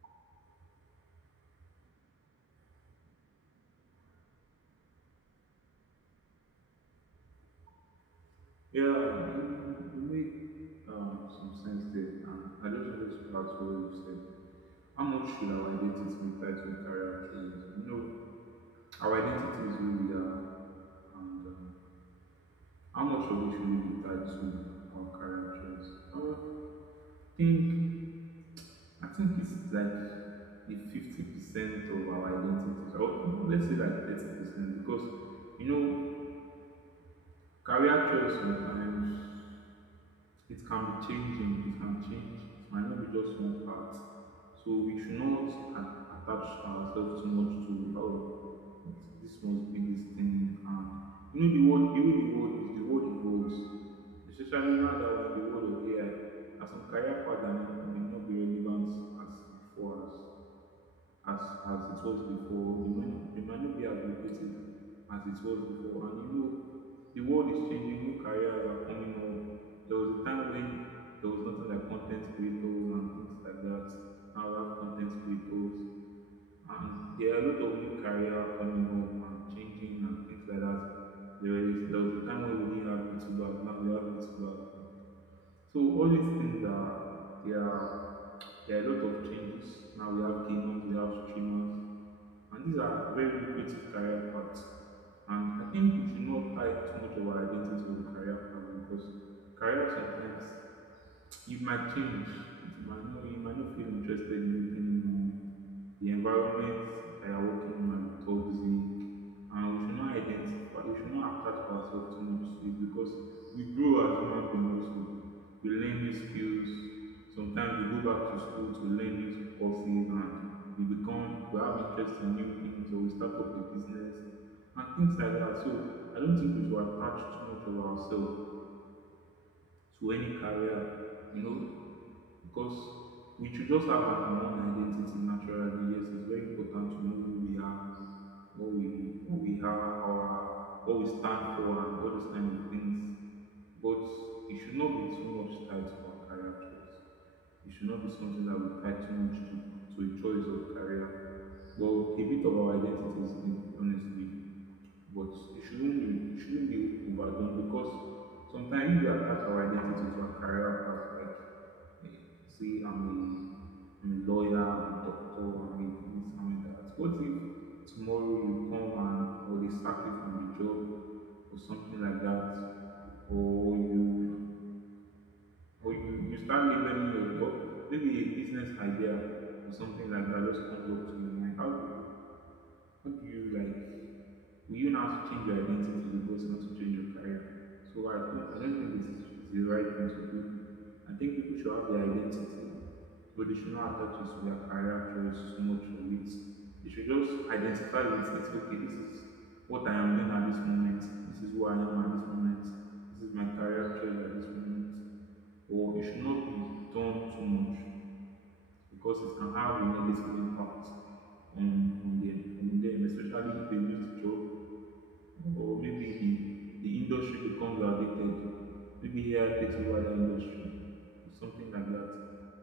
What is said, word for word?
Yeah, you, you make um, some sense there, and I just wanted to ask what you said. How much should our identity be tied to a career change? You know, our identity is who we are, and um, how much of it should we be tied to our career choice? I think I think it's like a fifty percent of our identity. Or let's say like thirty percent because you know career choice sometimes it can be changing, it can change, it might not be just one part. So we should not a- attach ourselves too much to oh this must be this thing and you know the world the way the world is the world evolves. Especially now that we're in the world of A I, and some career path that may may not be relevant as before as as as it was before. They might not, they might not be as lucrative as it was before. And you know, the world is changing. New careers are coming up. There was a time when there was nothing like content creators and things like that. Now we have content creators, and there are a lot of new careers coming up and changing and things like that. There is there was a time when we didn't have YouTubers. Now we have YouTubers. So all these things are there are there are a lot of changes. Now we have gamers, we have streamers, and these are very lucrative career paths. And I think we should not tie too much of our identity to the career path because career sometimes you might change. You might not you might not feel interested in it anymore. The environment that you're working in might be toxic, and we should not identify, we should not attach ourselves too much to it because we grow as human beings also. We learn new skills. Sometimes we go back to school to learn new courses and we become we have interest in new things or we start up a business and things like that. So I don't think we should attach too much of ourselves to any career, you know, because we should just have our own identity naturally. Yes, it's very important to know who we are, what we what we have, our what we stand for, and all those kind of things. But it should not be too much tied to our career choice. It should not be something that we tie too much to, to a choice of career. Well, a bit of our identity is good, honestly, but it shouldn't be it shouldn't be overdone because sometimes if we attach our identity to a career path, like eh, say I'm a, I'm a lawyer, I'm a doctor, I'm a this, I'm a that. What if tomorrow you come and or they sack you from the job or something like that, or you or you, you start labeling your job, maybe a business idea or something like that just comes up to your mind. How do you, how do you like will you now change your identity because you want to change your career? So I don't I don't think it's, it's the right thing to do. I think people should have their identity, but they should not attach it to their career choice so much of it. They should just identify with it. Okay, this is what I am doing at this moment. This is who I am at this moment. This is my career choice at this moment. Or it should not be done too much because it can have a negative impact on, on them, on them, especially if they lose the job or maybe the, the industry becomes outdated. Maybe here takes over the industry or something like that.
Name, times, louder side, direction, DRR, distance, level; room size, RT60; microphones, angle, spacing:
voice 1, 8.7-10.3 10.9-14.2 15.0-18.1 19.0-20.4 21.1-21.7 22.9-26.4 27.4-27.8 29.0-30.0 30.7-35.1 35.6-36.0 37.6-39.2 40.5-42.3 42.7-43.9 44.7-48.3 48.8-51.0 51.3-53.7 54.2-56.1 56.6-60.1 61.2-64.5 65.1-66.5 67.1-69.4 69.9-70.8 71.2-73.9 74.3-75.7 76.6-80.8 81.4-84.9 85.7-87.0 87.4-87.9 88.7-91.7 92.5-94.5 95.3-99.1 99.6-100.4 101.5-105.4 106.0-109.0 109.5-113.1 113.5-115.1 115.6-116.8 117.4-120.4 120.8-124.2 124.8-125.8 126.1-128.3 130.0-130.9 131.3-131.6 132.5-132.9 133.4-137.9 138.5-140.5 140.8-143.0 143.8-144.2 144.5-146.8 147.6-149.6 150.0-151.2 151.8-154.4 155.1-157.9 158.5-161.3 162.0-162.2 162.6-163.5 164.0-167.4 168.0-170.8 171.5-172.5 173.0-174.4 175.8-177.6 177.9-179.3 179.7-182.1 183.0-183.8 184.7-187.5 187.9-190.5 191.1-192.8 193.4-196.4 196.8-199.1 199.7-202.6 203.1-204.9 205.7-206.7 206.9-207.8 209.0-210.7 211.5-214.4 215.4-216.5 216.8-218.4 219.0-220.7 221.4-222.1, right 4 dB, 85° right, 2 dB, 0.3 m, -34 dB
5.8 x 4.4 x 4.4 m, 2.7 s
head